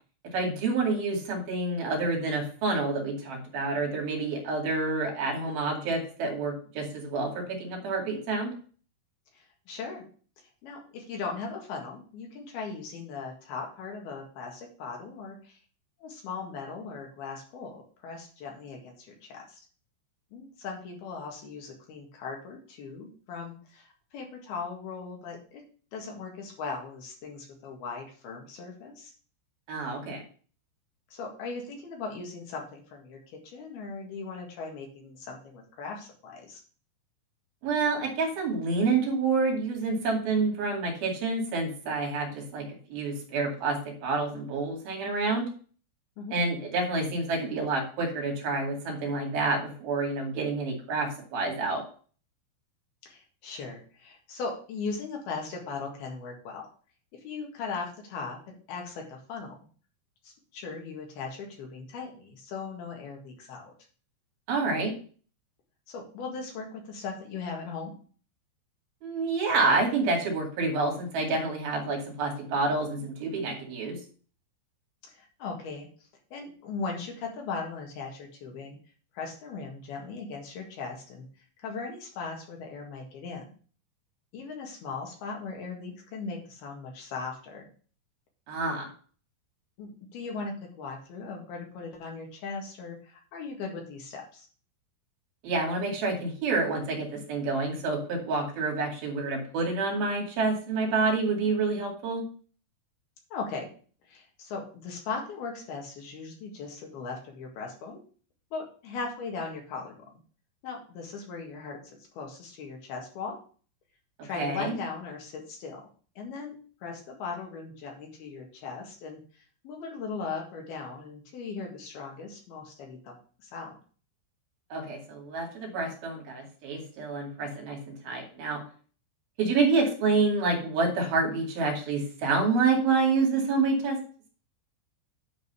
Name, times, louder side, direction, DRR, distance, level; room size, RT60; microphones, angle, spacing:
voice 1, 0.3-8.5 29.7-30.2 37.6-45.5 46.3-51.8 64.5-65.0 69.0-74.0 88.5-88.9 95.4-102.3 114.4-114.8 124.7-128.6 129.4-134.0, right 3 dB, 60° right, 0 dB, 4.0 m, -28 dB
voice 2, 9.3-10.0 10.6-15.6 16.0-19.6 20.3-25.6 25.9-29.1 31.1-33.2 33.4-36.6 46.2-46.4 53.0-56.7 57.1-59.6 60.2-63.7 65.9-67.9 75.0-75.9 76.3-78.8 79.1-81.3 81.6-83.4 84.3-87.7 89.8-94.5 103.3-103.7 104.1-108.0 108.5-110.1 110.6-111.8 112.1-113.4 114.2-115.8 116.2-123.2 123.4-123.8, left 4 dB, 65° left, 1 dB, 3.5 m, -38 dB
9.6 x 4.0 x 6.8 m, 0.41 s
omnidirectional pair, 5.0 m